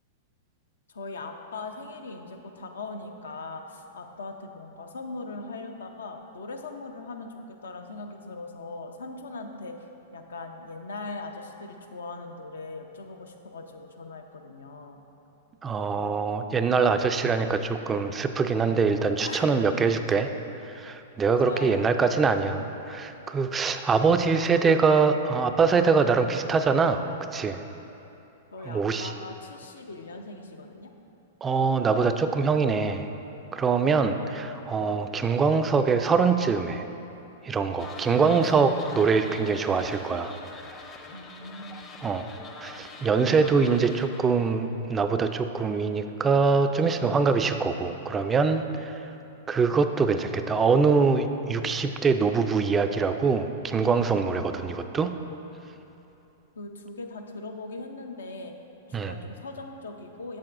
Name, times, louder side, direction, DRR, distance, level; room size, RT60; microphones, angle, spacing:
voice 1, 0.9-9.8 10.1-15.0 19.2-19.6 21.4-21.8 28.5-30.9 38.0-38.4 41.1-41.9 56.6-58.5 58.9-60.4, left 3 dB, 85° left, 4 dB, 0.5 m, -40 dB
voice 2, 15.6-20.3 20.6-27.0 27.3-27.6 28.7-29.1 31.4-33.1 33.5-36.9 37.4-40.3 42.0-42.3 42.6-48.9 49.5-55.1 58.9-59.1, right 5 dB, 20° right, 8 dB, 0.3 m, -23 dB
sound 1, 37.8-44.2, left 4 dB, 25° left, 0.5 m, -43 dB
7.6 x 7.0 x 2.5 m, 3.0 s
hypercardioid pair, 120°, 0 cm